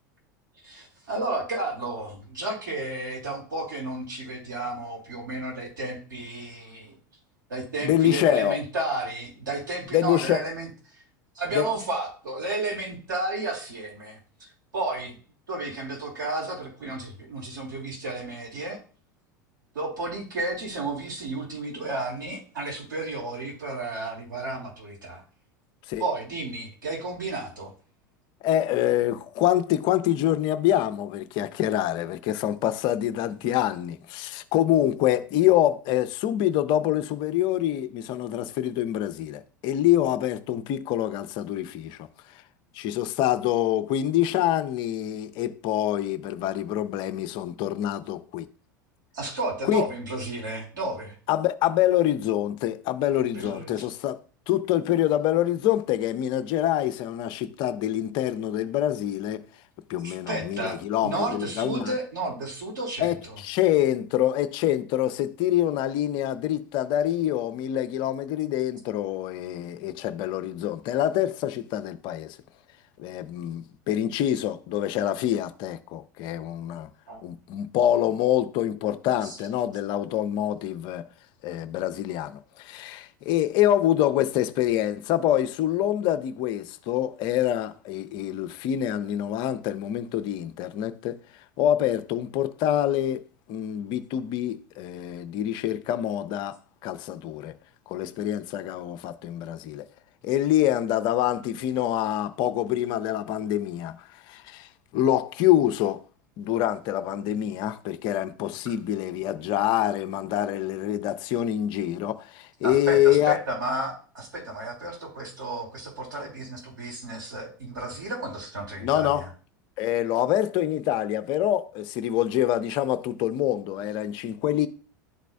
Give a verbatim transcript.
Allora, Carlo, già che è da un po' che non ci vediamo più o meno dai tempi, dai Del tempi delle liceo, elementari, dai tempi del no, delle liceo, elementari, abbiamo de- fatto le elementari assieme, poi tu avevi cambiato casa, per cui non ci, non ci siamo più visti alle medie, dopodiché ci siamo visti gli ultimi due anni alle superiori per arrivare alla maturità. sì. Poi dimmi, che hai combinato? Eh, eh, quanti, quanti giorni abbiamo per chiacchierare? Perché sono passati tanti anni. Comunque, io eh, subito dopo le superiori mi sono trasferito in Brasile e lì ho aperto un piccolo calzaturificio. Ci sono stato quindici anni e poi per vari problemi sono tornato qui. Ascolta, dove Qui in Brasile? Dove? A, Be- a Belo Orizzonte, a Belo Belo Orizzonte, sono Horizonte. stato tutto il periodo a Belo Orizzonte, che è Minas Gerais, è una città dell'interno del Brasile, più o meno Aspetta, mille nord, chilometri dal sud, mare. nord, sud o È centro? centro, è centro, se tiri una linea dritta da Rio, mille chilometri dentro e, e c'è Belo Orizzonte, è la terza città del paese. Ehm, per inciso, dove c'è la Fiat, ecco, che è un, un- un polo molto importante, no, dell'automotive eh, brasiliano. E, e ho avuto questa esperienza. Poi sull'onda di questo, era i- il fine anni novanta, il momento di internet, ho aperto un portale mh, B due B eh, di ricerca moda calzature, con l'esperienza che avevo fatto in Brasile. E lì è andata avanti fino a poco prima della pandemia. L'ho chiuso durante la pandemia perché era impossibile viaggiare, mandare le redazioni in giro Aspetta, e aspetta, ma, aspetta, ma hai aperto questo, questo portale business to business in Brasile o quando sei tornato in no, Italia? no, eh, l'ho aperto in Italia, però eh, si rivolgeva, diciamo, a tutto il mondo, era in cinque lingue.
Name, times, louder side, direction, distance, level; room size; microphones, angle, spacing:
voice 1, 0.6-7.0 7.5-10.7 11.3-14.5 14.7-15.2 15.5-18.8 19.7-25.2 26.0-27.7 49.1-51.1 53.3-53.8 60.0-63.4 77.1-77.2 79.2-79.4 107.2-107.4 112.6-119.3, right 2 dB, 80° right, 3.0 m, -32 dB
voice 2, 7.8-8.6 9.9-10.4 11.5-11.7 25.9-26.0 28.4-42.1 42.7-48.5 49.7-49.8 51.3-54.2 54.5-59.4 59.9-61.9 63.0-72.4 73.0-76.9 77.2-81.0 81.4-91.2 91.6-93.2 93.5-96.6 96.8-97.5 97.9-99.9 100.2-106.0 106.4-113.4 118.8-119.2 119.8-124.7, left 12 dB, 45° left, 0.5 m, -25 dB
11.5 x 4.1 x 2.3 m
figure-of-eight pair, 80°, 10 cm